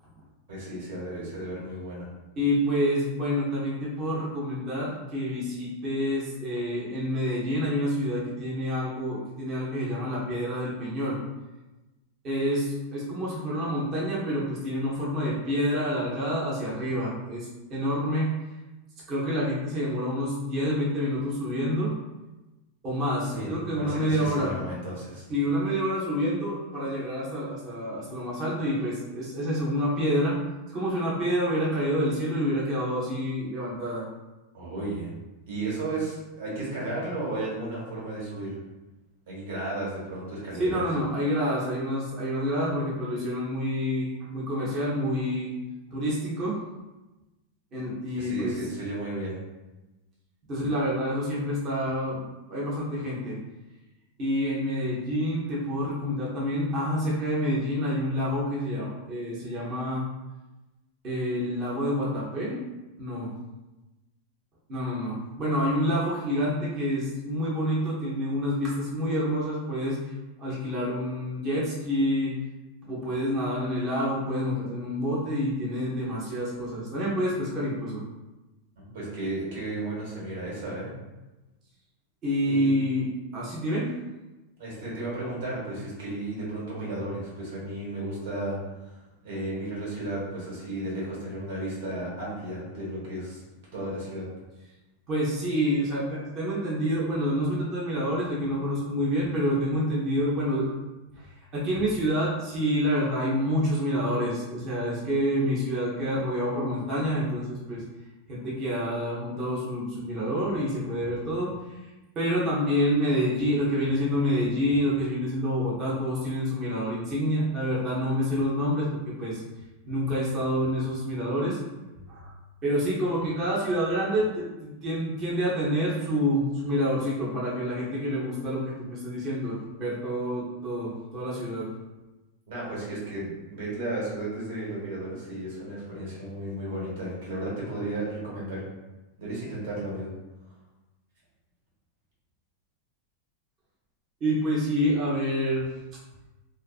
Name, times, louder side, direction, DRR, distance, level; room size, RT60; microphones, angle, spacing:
voice 1, 0.5-2.1 23.3-23.5 23.8-25.2 34.5-35.1 35.5-38.6 39.3-40.8 48.2-49.4 78.9-80.9 82.5-82.7 84.6-93.4 93.7-94.3 132.5-138.6 139.2-140.1, right 1 dB, 65° right, -6 dB, 1.2 m, -34 dB
voice 2, 2.4-11.2 12.2-18.3 19.1-21.9 22.8-24.5 25.3-30.4 30.7-34.1 40.6-45.5 45.9-46.6 47.7-48.6 50.5-52.2 52.5-53.4 54.2-60.0 61.0-62.6 63.0-63.3 64.7-70.0 70.4-72.3 72.8-78.0 82.2-83.9 95.1-100.7 101.2-107.8 108.3-111.5 112.2-118.9 119.2-119.4 119.9-121.6 122.1-122.3 122.6-131.7 144.2-145.7, equal, 30° right, -7 dB, 0.6 m, -28 dB
2.4 x 2.3 x 2.3 m, 1.1 s
supercardioid pair, 160°, 0 cm